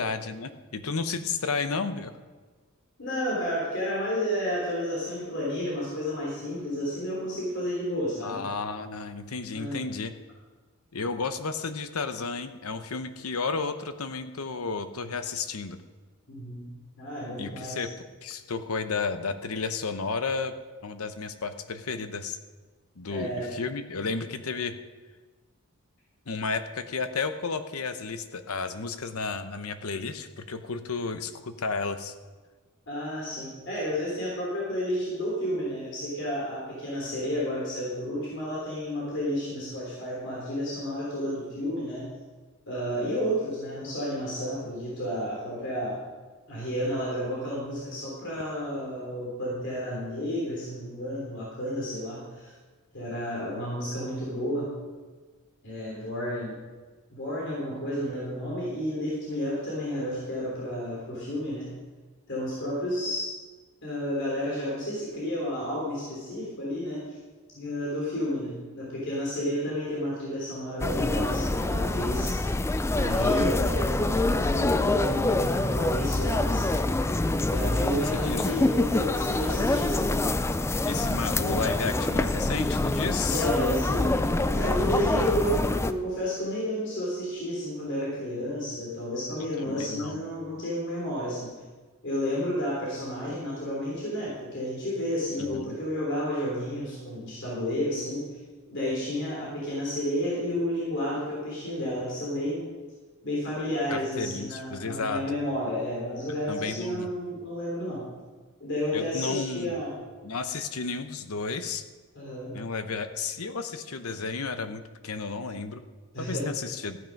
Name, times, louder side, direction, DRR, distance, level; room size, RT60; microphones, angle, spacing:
voice 1, 0.0-2.1 8.2-10.1 10.9-15.8 17.4-17.9 18.2-20.5 20.8-22.4 23.0-24.8 26.3-32.1 77.6-77.7 78.2-78.5 80.8-83.5 89.7-90.2 95.4-95.8 103.9-105.2 106.5-107.1 108.9-109.8 110.2-111.8 112.5-115.8 116.2-117.0, left 4 dB, 85° left, 10 dB, 0.9 m, -32 dB
voice 2, 3.0-8.4 9.5-9.9 16.3-16.7 17.0-17.9 23.1-23.5 32.9-42.1 42.7-46.0 46.5-52.5 52.9-54.8 55.6-56.6 57.1-61.8 62.3-63.3 63.8-67.2 67.6-72.4 72.9-76.9 77.5-80.3 83.3-91.5 92.0-98.3 98.7-102.6 103.2-108.1 108.6-110.0 112.2-112.6 116.1-116.5, equal, 55° left, -5 dB, 3.5 m, -31 dB
sound 1, 70.8-85.9, left 2 dB, 10° left, 0.3 m, -26 dB
14.5 x 9.2 x 5.3 m, 1.4 s
head